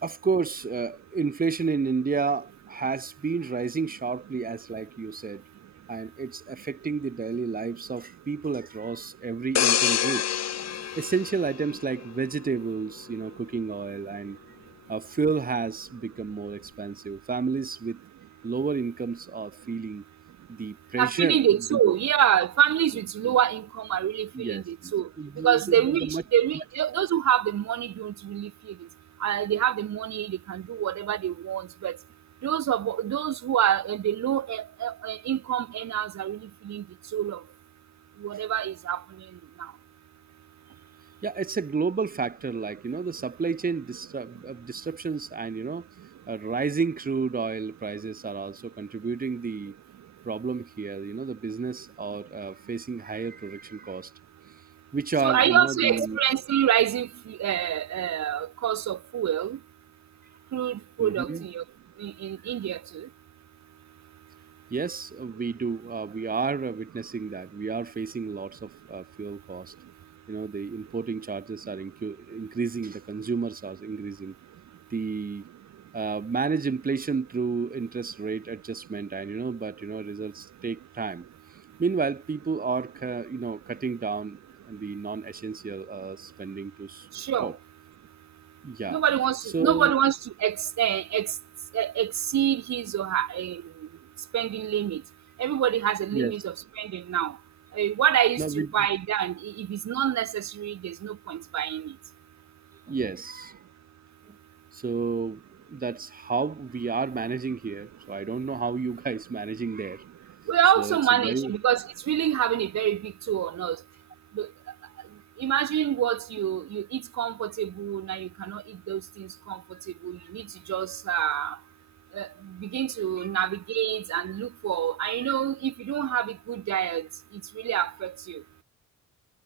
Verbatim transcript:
Of course, uh, inflation in India has been rising sharply, as like you said, and it's affecting the daily lives of people across every income group. Essential items like vegetables, you know, cooking oil, and uh, fuel has become more expensive. Families with lower incomes are feeling the Are feeling pressure. the toll. Yeah, families with lower income are really feeling Yes, the toll the, because the, the the rich, much, the rich, those who have the money don't really feel it. Uh, they have the money, they can do whatever they want. But those of those who are uh, the low uh, uh, uh, income earners are really feeling the toll of whatever is happening now. yeah, it's a global factor. Like you know, the supply chain disrupt, uh, disruptions and you know, uh, rising crude oil prices are also contributing the problem here. You know, the business are uh, facing higher production cost, which So, are are you you know also the experiencing rising fu- uh, uh, cost of fuel, crude products Mhm. in your in, in India too? Yes, uh, we do. Uh, we are uh, witnessing that. We are facing lots of uh, fuel cost. You know, the importing charges are incu- increasing. The consumers are increasing. The uh, manage inflation through interest rate adjustment, and you know, but you know, results take time. Meanwhile, people are cu- you know cutting down on the non-essential uh, spending to s- Sure. cope. Yeah. Nobody wants to. Nobody So wants to ex, uh, ex, uh, exceed his or her um, spending limit. Everybody has a limit yes. of spending now. Uh, what I used Now to we buy down, i- if it's not necessary, there's no point buying it. yes. So that's how we are managing here. So I don't know how you guys managing there. We are So also it's a managing very because it's really having a very big toll on us. But uh, imagine what you you eat comfortable now, you cannot eat those things comfortable. You need to just uh, uh, begin to navigate and look for. And you know, if you don't have a good diet, it really affects you.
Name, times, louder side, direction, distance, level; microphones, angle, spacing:
voice 1, 0.0-5.4 5.9-10.3 10.6-14.4 14.9-18.0 18.4-20.0 20.5-21.4 21.7-21.8 23.2-23.4 24.3-26.2 26.5-26.6 41.2-45.9 46.3-49.8 50.2-54.1 54.9-56.2 61.0-61.4 64.7-69.7 70.3-74.3 74.9-75.4 75.9-81.3 81.8-84.4 84.7-87.1 87.4-87.6 88.6-89.0 89.4-89.9 96.1-96.3 98.4-98.7 102.9-103.6 104.3-104.4 104.7-110.1 110.8-111.5 123.1-123.4 125.2-125.3, right 5 dB, 30° right, 1.7 m, -31 dB
sound 1, 9.6-12.2 12.7-12.9, left 9 dB, 60° left, 2.5 m, -27 dB
voice 2, 21.0-25.1 25.4-28.5 29.2-31.9 32.4-36.4 36.6-36.8 37.1-37.4 38.2-39.0 55.2-59.6 60.5-61.6 62.0-63.1 87.1-87.5 88.9-91.3 91.7-93.6 94.3-95.0 95.4-97.3 97.7-101.9 110.5-113.8 114.3-114.5 115.4-118.6 118.9-119.6 120.0-120.4 120.7-121.6 122.1-122.3 122.6-127.1 127.6-128.4, right 10 dB, 65° right, 3.1 m, -26 dB
cardioid pair, 90°, 30 cm